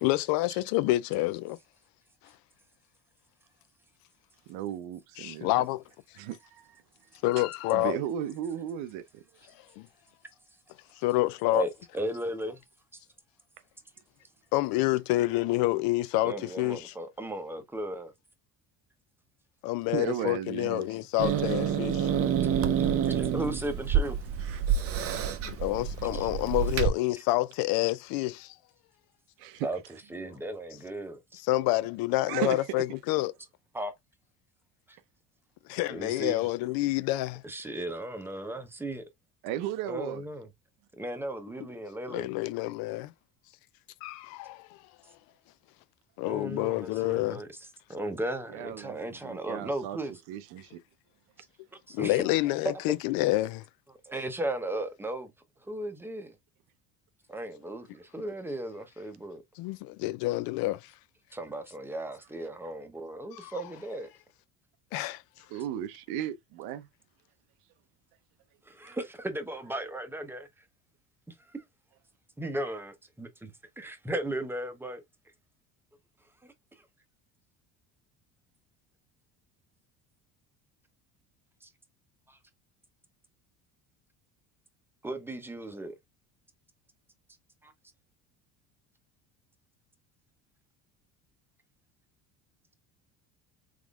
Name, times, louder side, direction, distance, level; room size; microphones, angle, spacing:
voice 1, 0.0-1.6 5.2-5.8 7.2-8.0 9.8-9.9 11.0-11.6 14.5-16.9 19.6-22.1 25.5-28.5 31.5-33.3 35.7-37.4 42.1-43.1 44.0-44.7 46.2-47.4 51.9-53.6 59.6-60.9 63.3-63.6 64.9-65.2, left 18 dB, 75° left, 0.5 m, -28 dB
voice 2, 4.5-5.7 6.2-6.8 7.7-9.2 19.9-20.9 21.2-21.7 29.4-29.7 32.3-32.6 39.4-40.2 48.5-50.0 50.3-50.8 65.5-66.9, right 11 dB, 75° right, 0.7 m, -35 dB
voice 3, 11.5-12.6 12.9-13.0 16.2-18.1 23.0-24.2 26.1-26.3 29.6-29.8 30.1-31.2 33.7-33.9 34.9-35.0 35.9-36.4 37.4-39.0 39.9-40.5 41.0-42.3 46.2-47.6 47.9-50.1 51.9-52.7 53.9-55.3 55.7-56.3 57.3-59.4 61.3-64.1 68.7-70.5 71.4-71.6 72.4-73.5 73.8-75.0 76.4-76.5 81.6-81.7 82.3-82.4 85.0-85.9 87.6-87.7, right 1 dB, 5° right, 0.7 m, -36 dB
Growling / Hiss, 21.2-26.9, right 8 dB, 40° right, 0.6 m, -28 dB
3.6 x 3.2 x 2.4 m
cardioid pair, 115°, 36 cm